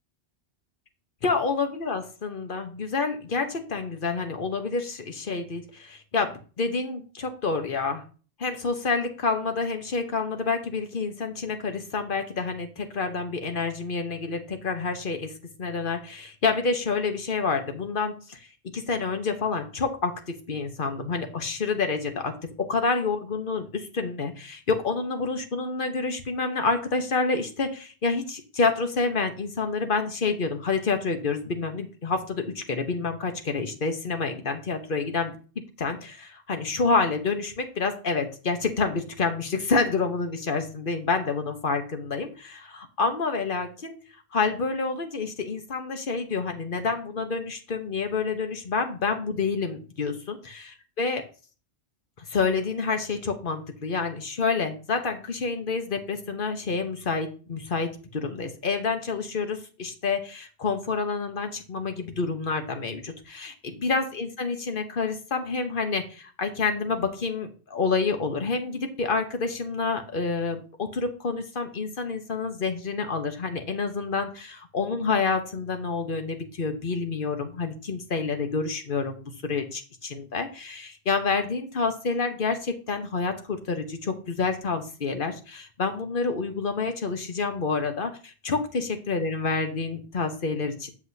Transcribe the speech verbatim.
Ya, olabilir aslında. Güzel, gerçekten güzel. Hani, olabilir ş şey değil. Ya, dediğin çok doğru ya. Hem sosyallik kalmadı hem şey kalmadı. Belki bir iki insan içine karışsam belki de, hani, tekrardan bir enerjim yerine gelir, tekrar her şey eskisine döner. Ya, bir de şöyle bir şey vardı. Bundan iki sene önce falan çok aktif bir insandım. Hani, aşırı derecede aktif. O kadar yorgunluğun üstüne yok onunla buruş, bununla görüş, bilmem ne, arkadaşlarla, işte, ya, hiç tiyatro sevmeyen insanları ben şey diyordum, "Hadi tiyatroya gidiyoruz." bilmem ne, haftada üç kere, bilmem kaç kere, işte, sinemaya giden, tiyatroya giden bir tipten, hani, şu hâle dönüşmek biraz evet, gerçekten bir tükenmişlik sendromunun içerisindeyim. Ben de bunun farkındayım. Amma ve lakin hâl böyle olunca, işte, insan da şey diyor, hani, "Neden buna dönüştüm, niye böyle dönüş ben ben bu değilim." diyorsun ve söylediğin her şey çok mantıklı. Yani, şöyle, zaten kış ayındayız, depresyona, şeye müsait müsait bir durumdayız. Evden çalışıyoruz, işte, konfor alanından çıkmama gibi durumlar da mevcut. E, biraz insan içine karışsam hem, hani, "Ay, kendime bakayım." olayı olur. Hem gidip bir arkadaşımla, ııı, oturup konuşsam insan insanın zehrini alır. Hani, en azından onun hayatında ne oluyor, ne bitiyor bilmiyorum. Hani, kimseyle de görüşmüyorum bu süreç içinde. Ya, verdiğin tavsiyeler gerçekten hayat kurtarıcı, çok güzel tavsiyeler. Ben bunları uygulamaya çalışacağım bu arada. Çok teşekkür ederim verdiğin tavsiyeler için.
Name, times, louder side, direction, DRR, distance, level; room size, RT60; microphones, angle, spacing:
voice 1, 1.2-8.0 8.4-15.3 15.6-18.4 18.7-35.3 35.8-43.9 44.3-50.6 51.0-51.2 52.2-90.9, left 4 dB, 50° left, 7 dB, 1.2 m, -28 dB
7.9 x 7.3 x 2.8 m, 0.37 s
omnidirectional pair, 1.1 m